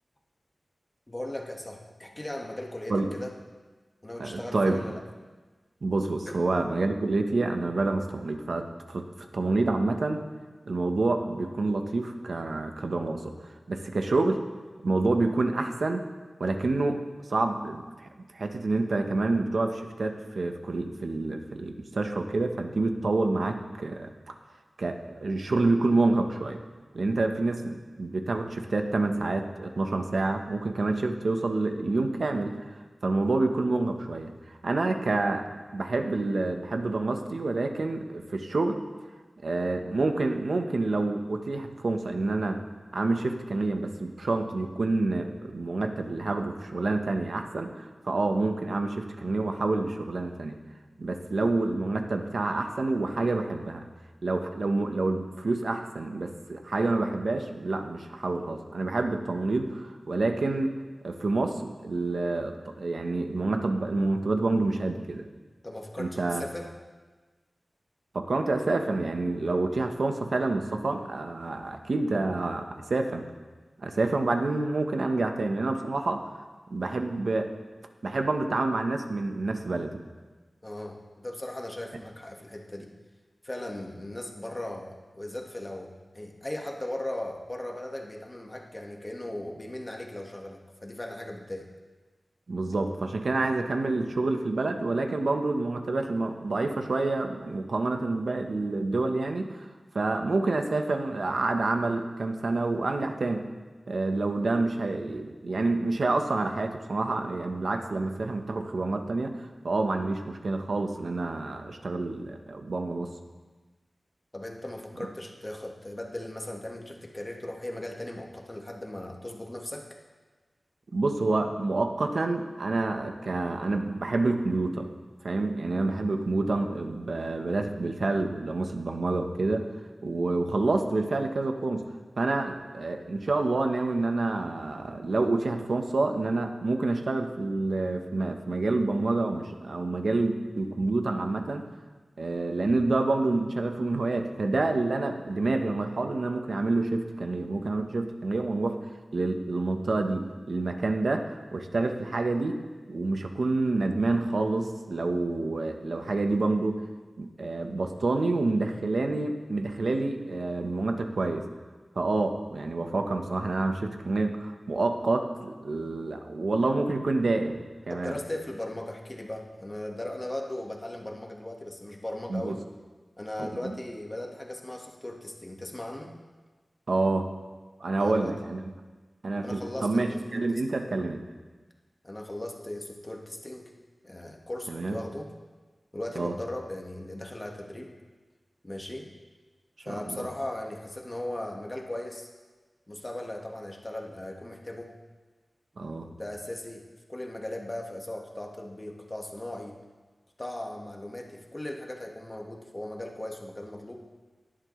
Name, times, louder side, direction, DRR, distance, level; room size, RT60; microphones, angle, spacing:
voice 1, 1.1-3.3 4.0-5.0 6.3-6.4 65.6-66.8 80.6-82.9 83.4-91.7 114.3-119.9 167.9-172.6 173.2-176.1 178.0-178.4 179.4-180.6 182.0-183.7 184.0-185.3 185.9-187.9 188.6-189.1 189.8-192.3 192.9-194.9 196.2-199.8 200.4-204.0, left 1 dB, 25° left, 1 dB, 1.7 m, -38 dB
voice 2, 4.2-4.8 5.8-9.0 9.3-10.2 10.7-13.3 13.7-14.4 14.8-16.0 16.4-17.0 17.3-24.3 24.8-26.6 26.9-32.6 33.0-38.8 39.4-42.6 42.9-50.6 51.0-53.8 54.2-60.7 61.0-65.3 66.0-66.4 68.1-73.2 73.8-76.2 76.7-77.5 78.0-80.0 92.5-99.7 99.9-103.4 103.9-113.1 120.9-124.9 125.2-129.7 130.0-131.8 132.2-141.6 142.2-148.8 149.1-152.6 152.9-156.8 157.2-161.4 161.9-168.2 172.3-172.5 173.4-173.8 176.9-177.3 177.8-178.6 179.2-181.2 184.7-185.0 186.1-186.3 189.9-190.3 195.8-196.1, right 3 dB, 75° right, 5 dB, 1.1 m, -28 dB
18.0 x 11.5 x 3.3 m, 1.3 s
wide cardioid pair, 90°, 0 cm